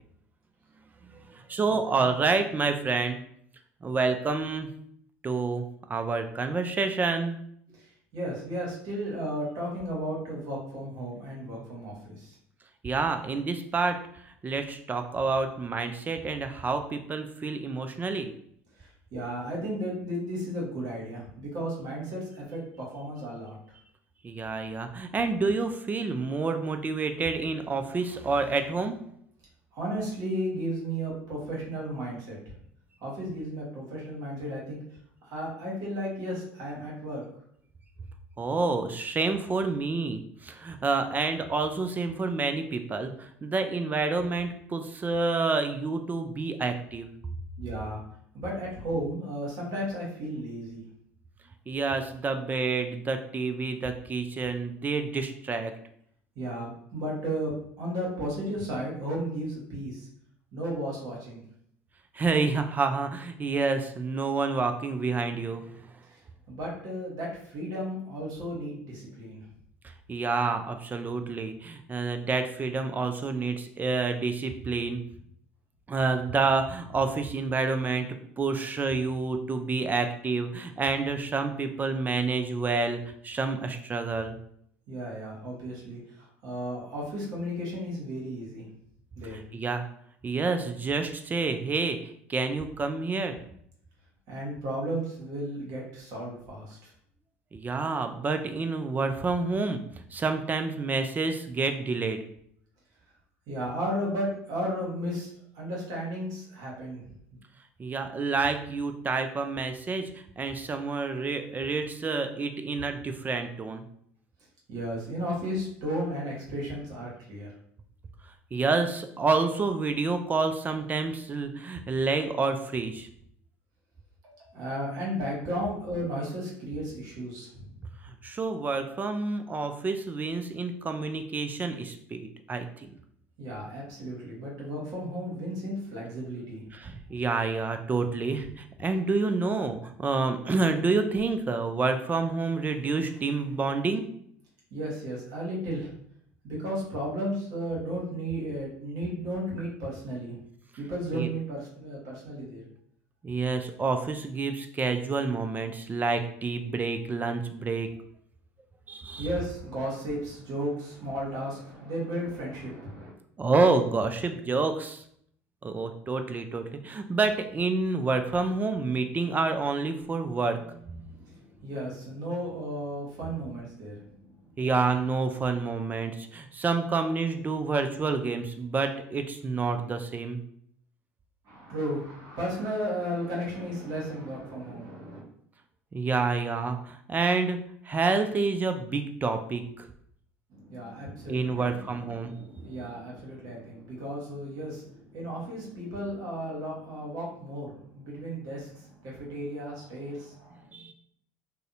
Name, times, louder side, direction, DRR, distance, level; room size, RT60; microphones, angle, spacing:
voice 1, 1.0-3.2 3.8-4.7 5.2-5.6 5.9-7.4 12.8-18.3 24.2-29.0 38.4-47.1 51.7-55.7 62.1-65.6 70.1-75.0 75.9-78.1 78.4-84.4 89.5-89.8 90.2-93.4 97.5-99.8 100.1-102.2 107.8-113.8 118.5-123.1 128.0-132.9 136.7-144.0 151.1-151.3 153.2-157.9 158.9-159.3 163.4-165.0 165.6-171.1 174.6-180.4 185.9-189.9 191.3-192.4 200.7-200.9, right 4 dB, 25° right, 7 dB, 0.3 m, -28 dB
voice 2, 1.7-2.1 7.7-12.4 18.8-23.6 29.7-32.6 33.0-34.8 35.2-37.2 47.6-48.0 48.3-50.8 56.4-57.5 57.8-60.1 60.5-61.4 66.5-69.4 84.9-88.6 89.2-89.4 94.3-96.9 103.5-107.0 107.3-107.4 114.7-117.5 124.2-127.7 133.4-136.6 144.7-145.9 146.4-150.4 150.8-152.6 159.1-163.1 171.1-174.3 181.4-185.2 190.6-200.6, equal, 60° right, -3 dB, 1.0 m, -34 dB
2.7 x 2.0 x 2.6 m, 0.67 s
hypercardioid pair, 70°, 7 cm